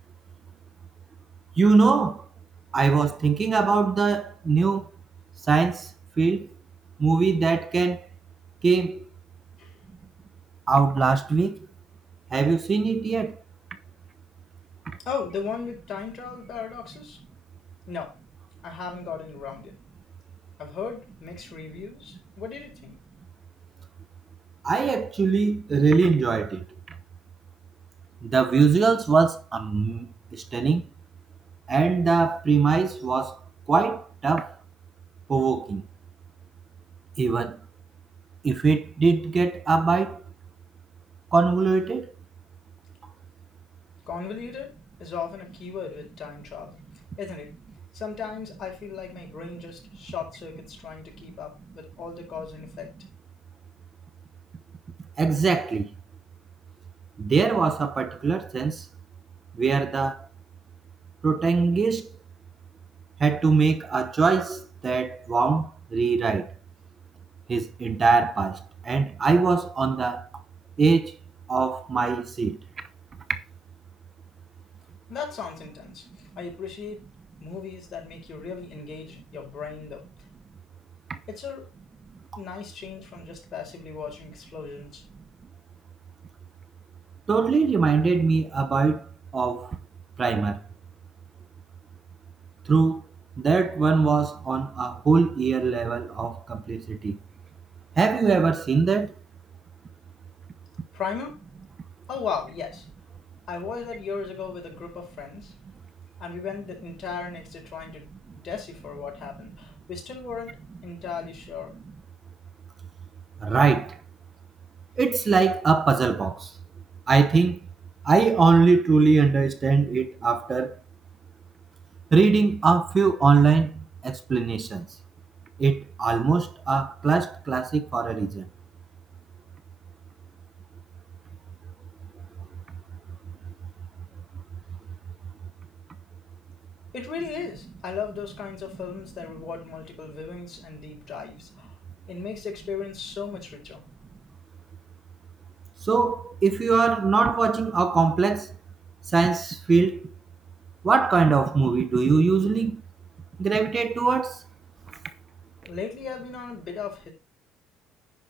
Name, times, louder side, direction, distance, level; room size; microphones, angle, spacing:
voice 1, 1.6-2.2 2.7-4.9 5.5-5.9 6.2-6.5 7.0-8.1 8.6-9.0 10.7-11.6 12.3-13.4 24.6-26.6 28.2-30.1 30.3-30.8 31.7-33.4 33.7-34.5 35.3-35.8 37.2-37.6 38.4-40.2 41.3-42.1 55.2-55.9 57.2-58.8 59.6-60.3 61.2-62.1 63.2-66.5 67.5-70.3 70.8-71.1 71.5-72.6 87.3-89.0 89.3-89.8 90.2-90.6 92.7-93.0 93.4-97.2 98.0-99.1 113.4-114.0 115.0-116.5 117.1-117.6 118.0-120.8 122.1-124.9 125.6-128.4 145.8-148.5 149.1-150.1 150.8-152.8 153.4-154.4, right 4 dB, 30° right, 0.9 m, -22 dB
voice 2, 15.0-17.2 17.9-18.1 18.6-19.7 20.6-23.0 44.1-44.7 45.0-46.8 47.2-47.5 47.9-52.9 75.1-76.0 76.4-77.0 77.4-80.0 81.3-81.7 82.4-85.0 100.9-101.4 102.1-102.8 103.5-105.5 106.2-110.6 110.8-111.7 136.9-141.7 142.1-143.8 155.6-157.1, left 6 dB, 45° left, 4.7 m, -36 dB
10.5 x 5.3 x 4.2 m
cardioid pair, 100°, 0 cm